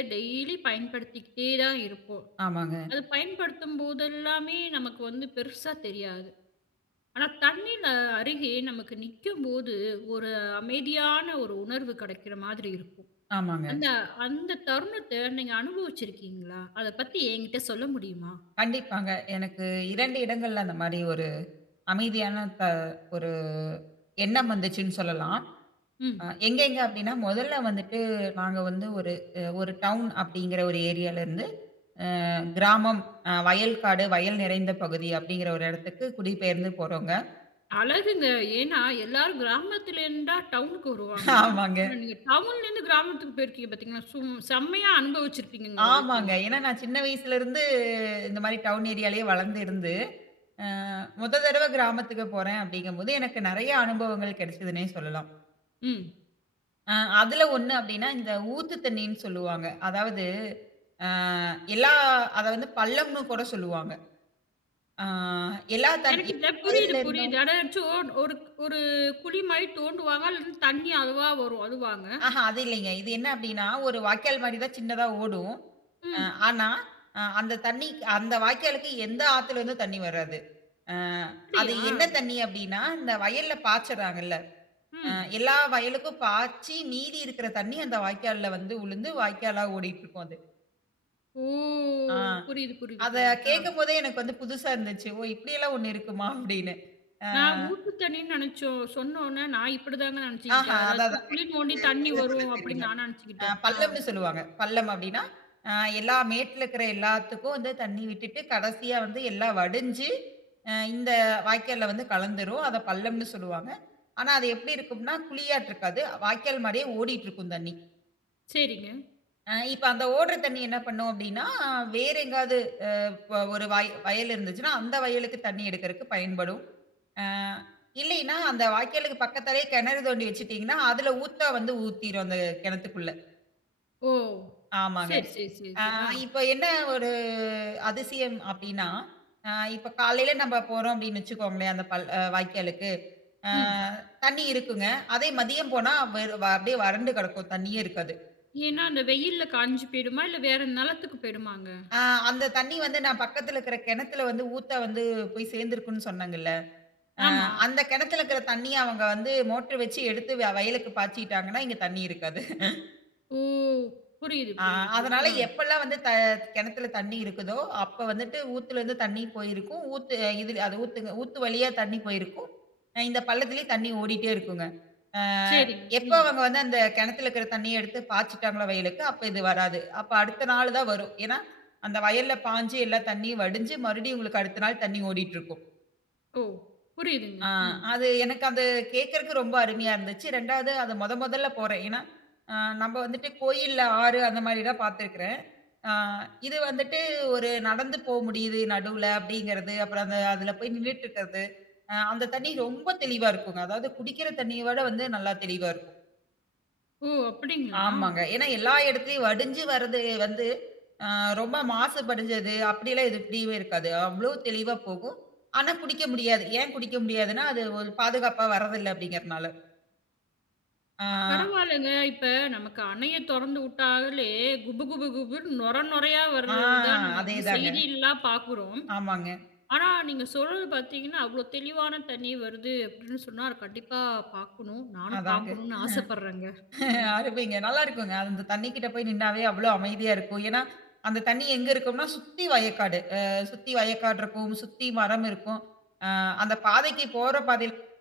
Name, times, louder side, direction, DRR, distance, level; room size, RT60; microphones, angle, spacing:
voice 1, 0.0-2.2 2.9-6.3 7.1-12.8 13.7-18.4 26.0-26.2 37.7-46.3 55.8-56.1 66.1-72.2 76.0-76.3 81.5-82.1 84.9-85.2 91.3-93.7 97.3-103.9 118.5-119.0 134.0-134.5 135.1-136.2 143.5-143.8 148.5-151.9 157.2-157.6 163.3-165.4 175.5-176.2 186.3-186.6 187.0-187.8 207.0-208.2 221.3-228.9 229.7-236.6 236.9-237.1, left 5 dB, 50° left, 13 dB, 0.8 m, -29 dB
voice 2, 2.4-2.9 13.3-13.8 18.6-21.5 21.9-23.8 24.2-25.4 26.2-31.5 32.0-37.3 41.1-42.0 45.8-50.1 50.6-55.2 56.9-60.6 61.0-64.0 65.0-66.3 66.7-67.4 72.2-75.6 76.1-76.8 77.1-80.4 80.9-84.4 85.0-90.3 92.1-92.4 93.0-96.8 97.2-97.7 100.5-101.2 101.7-102.9 103.4-105.3 105.6-110.2 110.6-113.8 114.2-117.7 119.5-126.6 127.2-127.6 127.9-133.1 134.7-135.2 135.7-139.1 139.4-143.0 143.4-148.2 151.9-156.6 157.2-162.8 164.6-172.5 172.9-174.7 175.1-181.4 181.8-185.4 187.4-192.1 192.5-195.4 195.8-201.5 201.9-205.8 207.7-210.6 211.0-215.2 215.5-219.5 221.0-221.5 226.5-227.8 228.9-229.4 235.1-236.1 236.7-240.7 241.0-245.6 246.0-247.7, right 1 dB, 20° right, 7 dB, 1.6 m, -28 dB
21.5 x 18.5 x 8.0 m, 0.83 s
head